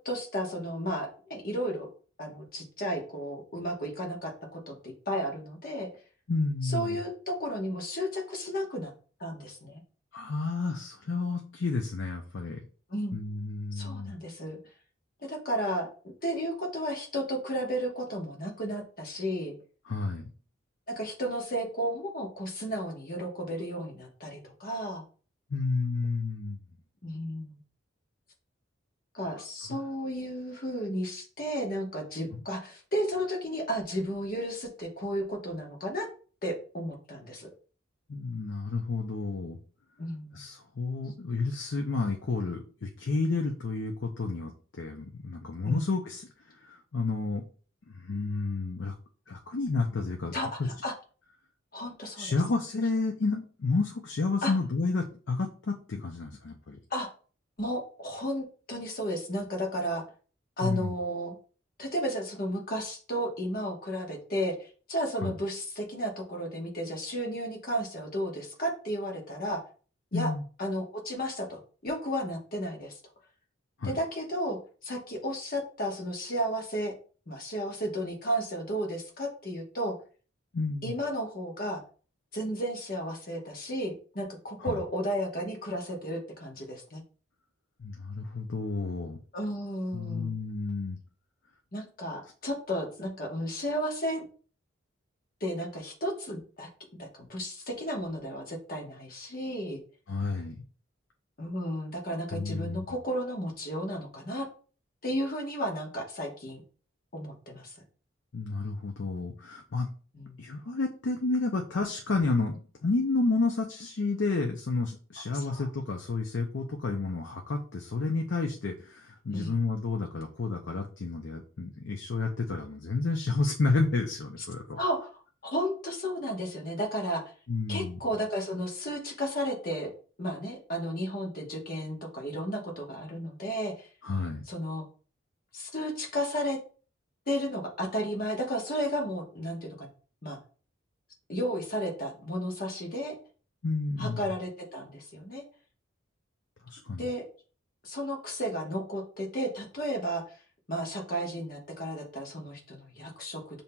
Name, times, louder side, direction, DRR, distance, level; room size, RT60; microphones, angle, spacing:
voice 1, 0.0-1.9 2.2-5.9 6.6-8.9 9.2-9.8 12.9-13.2 13.7-14.6 15.2-15.9 16.2-19.5 20.9-25.0 27.0-27.5 29.1-36.1 36.4-37.5 40.0-40.5 45.6-45.8 50.3-50.9 51.7-52.3 54.4-54.5 56.9-57.1 57.6-60.0 60.6-61.3 61.8-69.6 70.1-70.3 70.6-73.0 73.8-76.9 77.3-79.9 80.8-81.8 82.3-87.0 89.3-90.3 91.7-94.2 95.4-96.7 97.0-99.8 101.4-104.5 105.0-106.6 107.1-107.7 110.1-110.4 115.3-115.7 119.3-119.6 124.7-127.2 127.7-129.9 130.2-133.9 134.5-134.9 135.5-136.6 137.3-139.9 140.2-140.4 141.3-143.1 144.0-145.4 147.0-147.2 147.8-150.2 150.7-153.6, equal, 45° left, 1 dB, 1.1 m, -33 dB
voice 2, 6.3-7.0 10.1-12.6 13.1-14.1 19.9-20.3 25.5-26.6 32.3-32.4 38.1-39.6 40.3-47.4 47.9-48.9 49.3-50.7 52.2-56.8 60.6-60.9 65.2-65.4 70.1-70.4 73.8-74.0 80.5-80.9 84.6-84.8 87.8-89.2 89.9-91.0 100.1-100.6 102.3-102.9 108.3-109.9 110.4-124.8 127.5-128.0 134.0-134.4 143.6-144.3 146.7-147.0, left 3 dB, 65° left, 2 dB, 0.5 m, -31 dB
7.1 x 2.6 x 2.3 m, 0.39 s
head